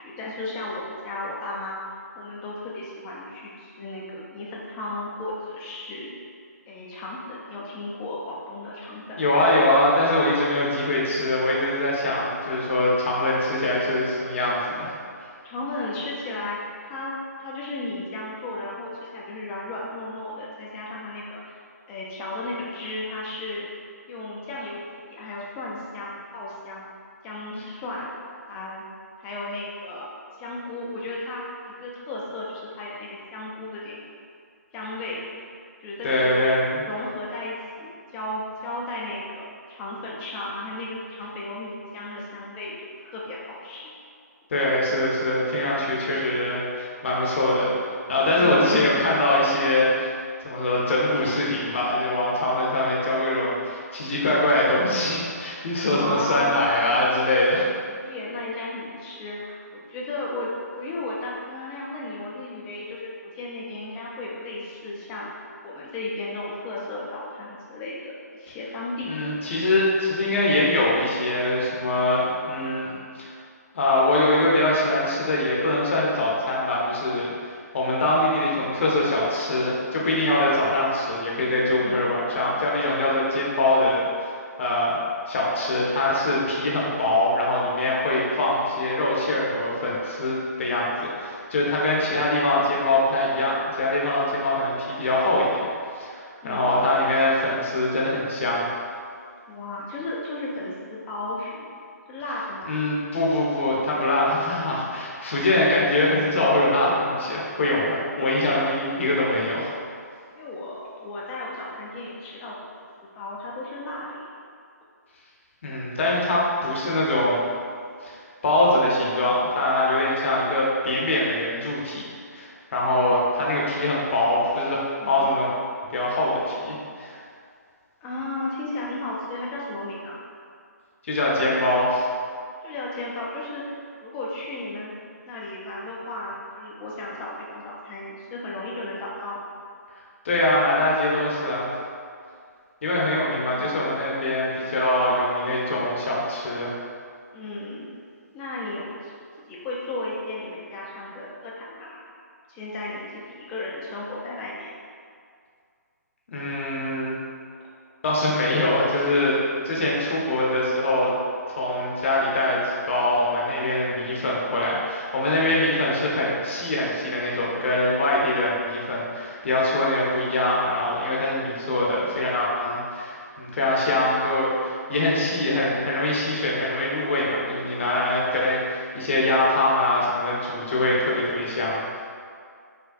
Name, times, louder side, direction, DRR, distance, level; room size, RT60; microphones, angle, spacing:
voice 1, 0.0-1.8 2.2-6.1 6.7-9.2 15.4-16.6 16.8-17.1 17.4-21.6 21.9-23.7 24.1-26.9 27.2-28.1 28.5-28.8 29.2-30.1 30.4-34.0 34.7-35.2 35.8-36.4 36.9-43.9 48.4-48.7 55.9-56.6 57.9-65.3 65.6-68.1 68.4-69.3 70.3-70.4 81.8-82.1 96.4-96.8 99.5-101.7 102.1-102.7 110.3-112.6 113.2-114.3 125.0-125.3 128.0-130.2 132.6-134.9 135.3-139.5 143.4-143.9 147.3-147.9 148.3-149.1 149.5-152.0 152.5-154.7, left 2 dB, 10° left, -4 dB, 0.3 m, -34 dB
voice 2, 9.2-15.3 36.0-36.8 44.5-47.8 48.1-50.1 50.4-57.7 69.1-73.3 73.7-84.3 84.6-85.0 85.3-95.7 95.9-98.7 102.7-109.7 115.6-117.5 118.0-122.0 122.3-125.5 125.9-127.2 131.0-132.1 140.2-141.7 142.8-146.7 156.3-157.2 158.0-161.1 161.5-181.9, left 1 dB, 45° left, -4 dB, 0.6 m, -23 dB
4.7 x 2.2 x 2.5 m, 2.2 s
figure-of-eight pair, 150°, 9 cm